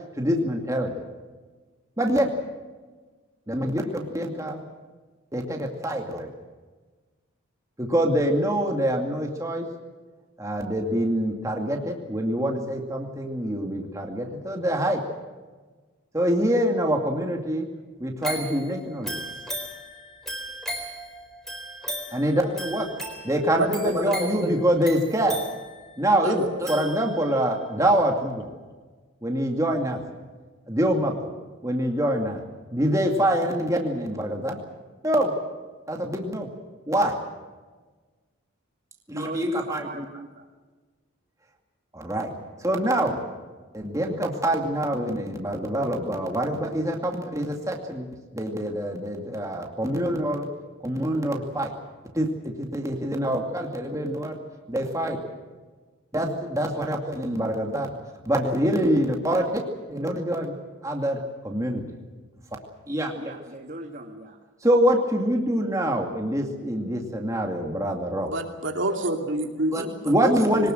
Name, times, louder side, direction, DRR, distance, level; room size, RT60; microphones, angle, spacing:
voice 1, 0.2-0.9 2.0-2.3 3.5-4.6 5.3-6.3 7.8-9.7 10.4-15.0 16.1-17.7 18.0-19.2 22.1-22.9 23.2-25.4 26.0-28.5 29.2-30.0 30.7-31.3 31.6-32.4 32.7-34.6 35.0-35.3 35.9-36.5 36.9-37.2 39.1-40.1 41.9-42.3 42.6-43.2 43.7-48.1 48.3-50.4 50.8-51.7 52.1-54.4 54.7-55.2 56.1-57.9 58.3-59.6 59.9-60.6 60.8-61.8 62.5-63.1 64.6-68.3 69.7-70.7, right 1 dB, 15° right, 2 dB, 2.3 m, -25 dB
sound 1, 18.2-27.5 27.9-28.0, equal, ahead, 4.1 m, -37 dB
voice 2, 39.1-40.4 63.1-64.4, right 1 dB, 40° right, 2 dB, 1.6 m, -37 dB
voice 3, 68.3-69.9, right 2 dB, 60° right, 4 dB, 2.7 m, -27 dB
22.5 x 19.5 x 7.8 m, 1.4 s
head